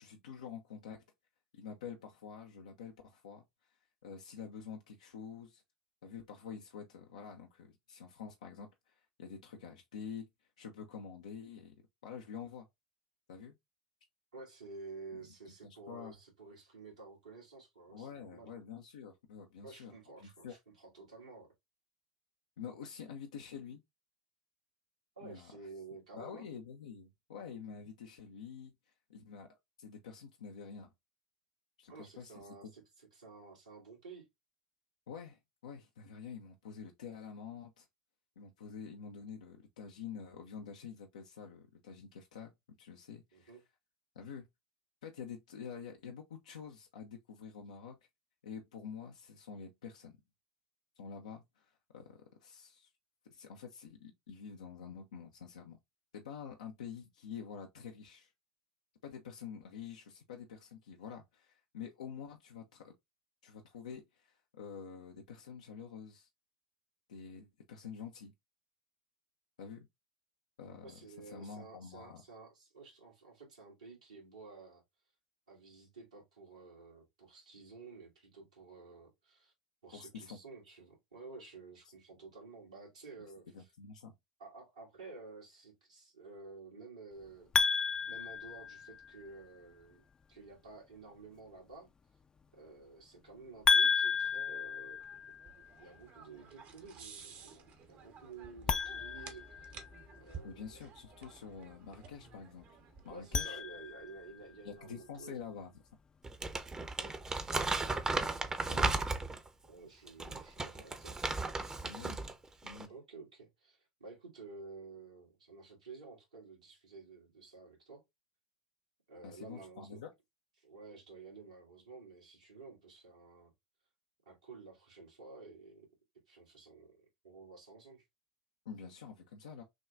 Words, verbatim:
Je suis toujours en contact. Il m'appelle parfois, je l'appelle parfois, heu, s'il a besoin de quelque chose. Tu as vu, parfois, il souhaite, heu, voilà, donc heu, ici en France, par exemple, il y a des trucs à acheter, je peux commander et voilà, je lui envoie. Tu as vu? Ouais, c'est Il c'est te c'est cache pour, heu, pas c'est pour exprimer ta reconnaissance, quoi. Ouais, c'est ouais, normal. ouais, bien sûr, ouais, bien Ouais, je sûr, comprends, bien je sûr. je comprends totalement, ouais. Il m'a aussi invité chez lui. Ah Il ouais, m'a c'est quand bah même, hein. oui, bah oui. Ouais, il m'a invité chez lui, il m'a c'est des personnes qui n'avaient rien. Je te Ah, mais cache c'est pas, que c'est c'est un c'était c'est que c'est que c'est un c'est un bon pays. ouais, ouais, ils n'avaient rien, ils m'ont posé le thé à la menthe, ils m'ont posé ils m'ont donné le le tagine, heu, aux viandes hachées, ils appellent ça le le tagine kefta, comme tu le sais. Mmh mh. Tu as vu? En fait, il y a des t il y a il y a il y a beaucoup de choses à découvrir au Maroc et pour moi, ce sont les personnes. Ils sont là-bas, heu, c c'est en fait, c'est ils ils vivent dans un autre monde, sincèrement. C'est pas un un pays qui est, voilà, très riche. C'est pas des personnes riches, c'est pas des personnes qui voilà, mais au moins tu vas tra tu vas trouver, heu, des personnes chaleureuses, des des personnes gentilles. Tu as vu? Ouais, Heu, c'est c'est sincèrement un pour c'est un moi c'est un c ouais, je en f en fait, c'est un pays qui est beau à à visiter, pas pour, heu, pour ce qu'ils ont, mais plutôt pour, heu, pour pour ce ce qu'ils qu'ils sont. sont, tu vois? Ouais, ouais, je je comprends totalement. Bah, tu sais, C'est heu, exactement ça. a a après, heu, c'est que c heu, même, heu, même en dehors du fait que, heu, qu'il y a pas énormément là-bas, heu, c'est quand même un pays qui est très, heu, il y a beaucoup de de tourisme. Il y a beaucoup de tourisme, Mais bien sûr, heu surtout sur, heu, Marrakech, par exemple. ouais, c'est ça, il Marrakech, y a il y a il y a il y a il y a il y a que des énormément de Français tourisme. là-bas. Ouais, je suis je suis d'accord avec toi. Oui, oui. OK, OK. Bah, écoute, heu, ça m'a fait plaisir en tout cas de discuter de de ça avec toi. Ah, Heu, c'est là bon, tu pars malheureusement déjà? ouais, je dois y aller malheureusement, mais si tu veux, on peut se faire un un call la prochaine fois et et puis on fait ça on on revoit ça ensemble. Bien sûr, on fait comme ça alors.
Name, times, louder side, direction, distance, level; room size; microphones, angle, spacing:
voice 1, 0.0-1.0 1.5-3.4 4.0-5.6 6.0-10.3 10.6-11.8 12.0-12.7 13.3-13.5 15.6-16.2 17.9-19.9 20.2-20.5 22.6-23.8 25.2-25.5 26.1-28.7 29.1-29.5 29.8-30.9 31.8-32.7 35.1-37.9 38.4-43.5 44.2-44.5 45.0-48.0 48.4-50.2 51.0-52.9 53.2-55.8 56.1-58.3 59.0-62.9 63.4-66.3 67.1-68.3 69.6-69.9 70.6-71.0 71.3-72.2 79.9-80.4 83.5-84.1 100.4-102.8 103.0-103.6 104.6-105.7 108.7-109.1 111.8-112.2 112.6-112.9 119.2-120.1 128.7-129.6, left 7 dB, 75° left, 0.6 m, -47 dB
voice 2, 14.3-18.5 19.6-21.5 25.2-26.5 31.9-34.3 43.3-43.6 70.8-74.8 75.5-79.5 79.8-83.7 84.4-90.0 90.3-91.9 92.5-95.3 95.8-99.7 100.2-100.8 103.1-105.4 107.0-107.1 109.7-111.2 112.9-118.0 119.1-120.0 120.6-123.5 124.3-125.9 126.3-128.0, right 3 dB, 80° right, 2.0 m, -52 dB
sound 1, 87.5-89.2 93.7-95.7 98.6-100.2 103.1-104.3, left 5 dB, 20° left, 0.4 m, -32 dB
sound 2, 95.0-103.5, right 6 dB, 50° right, 1.0 m, -54 dB
Crumpling crinkling, 106.2-109.5 110.1-112.3 112.6-112.9, right 3 dB, 15° right, 0.7 m, -35 dB
6.1 x 2.3 x 2.4 m
hypercardioid pair, 80°, 3 cm